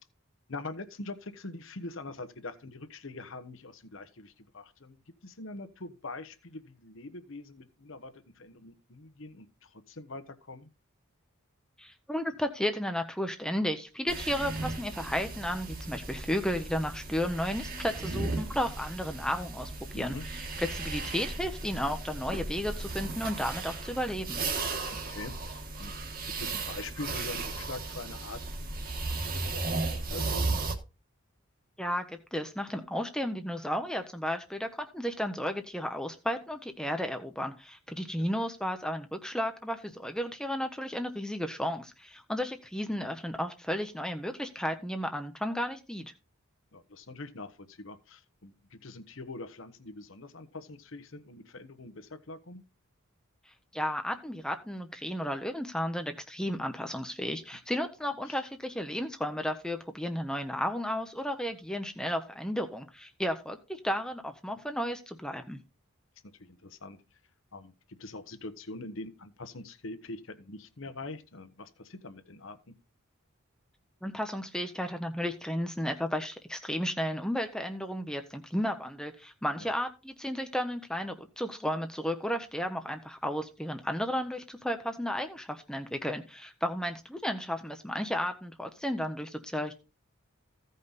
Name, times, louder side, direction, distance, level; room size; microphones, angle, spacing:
voice 1, 0.5-10.7 19.9-20.3 24.9-25.9 26.4-28.5 29.1-30.6 38.0-38.3 46.7-52.6 58.3-58.4 66.3-67.0 67.5-72.7 79.6-79.7, left 2 dB, 60° left, 1.1 m, -44 dB
voice 2, 11.8-24.4 31.8-46.1 53.5-65.6 74.0-89.7, equal, 5° left, 0.7 m, -33 dB
sound 1, 14.1-30.7, right 3 dB, 40° right, 1.6 m, -35 dB
15.5 x 5.4 x 4.0 m
head